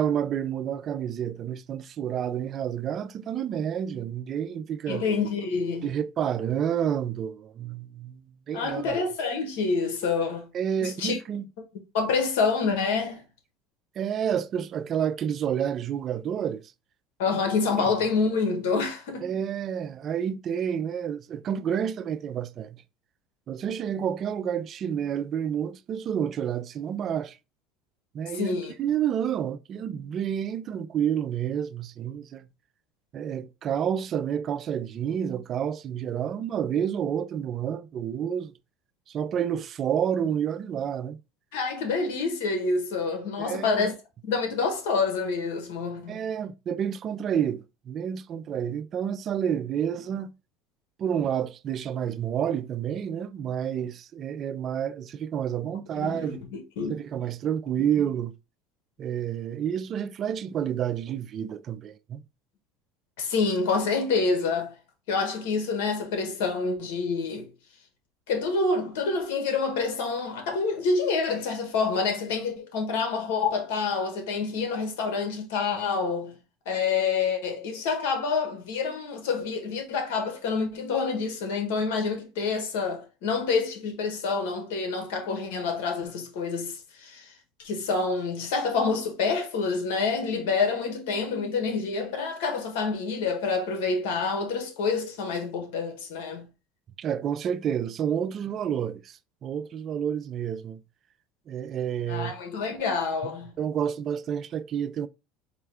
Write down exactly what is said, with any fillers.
uma bermuda, uma camiseta no estando furado nem rasgado, você tá na média. Ninguém fica Entendi. reparando, nem Ah, nada. interessante isso. É, Tipo, enfim, uma pressão, né? é as pessoas, aquela, aqueles olhares julgadores. Aham, aqui em São Paulo tem muito. É, aí tem, né? Campo Grande também tem bastante. Você chega em qualquer lugar de chinelo, bermuda, as pessoas vão te olhar de cima a baixo, né? E Sim. aqui não, aqui é bem tranquilo mesmo, assim, você- é, é calça, né? Calça jeans ou calça em geral, uma vez ou outra no ano eu uso, só para ir no fórum e olhe lá, né? Ai, que delícia isso. Nossa, É, parece vida muito gostosa mesmo. é, é bem descontraído, bem descontraído. Então essa leveza, por um lado, te deixa mais mole também, né? Mas é, é mais, você fica mais à vontade, você fica mais tranquilo. É, e isso reflete em qualidade de vida também, né? Sim, com certeza. Eu acho que isso, né, essa pressão de. Porque tudo, tudo no fim vira uma pressão, acaba de dinheiro, de certa forma, né? Que você tem que comprar uma roupa tal, você tem que ir no restaurante tal. É, isso acaba, vira um, sua vi- vida acaba ficando muito em torno disso, né? Então eu imagino que ter essa, não ter esse tipo de pressão, não ter, não ficar correndo atrás dessas coisas que são, de certa forma, supérfluas, né? Libera muito tempo e muita energia para ficar com a sua família, para aproveitar outras coisas que são mais importantes, né? É, com certeza, são outros valores, outros valores mesmo. É, é, Ah, muito legal. então eu gosto bastante daqui, tem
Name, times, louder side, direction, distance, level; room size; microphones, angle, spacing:
voice 1, 0.0-5.1 5.8-8.2 8.5-9.0 10.5-11.4 14.0-16.6 17.8-17.9 19.2-22.8 23.5-27.4 28.1-32.5 33.1-38.5 39.1-41.2 43.4-43.9 46.1-50.3 51.0-56.4 56.9-58.3 59.0-62.2 97.0-100.8 101.5-102.3 103.6-105.1, right 9 dB, 45° right, 0.3 m, -29 dB
voice 2, 4.9-5.9 8.5-10.5 10.8-11.2 11.9-13.2 17.2-19.2 28.3-28.7 41.5-43.9 44.2-46.2 56.0-56.3 56.8-56.9 63.2-64.7 65.1-67.5 68.3-76.4 76.7-87.3 87.6-96.5 102.1-103.5, left 4 dB, 80° left, 1.1 m, -27 dB
4.4 x 2.3 x 3.3 m
supercardioid pair, 105°, 0 cm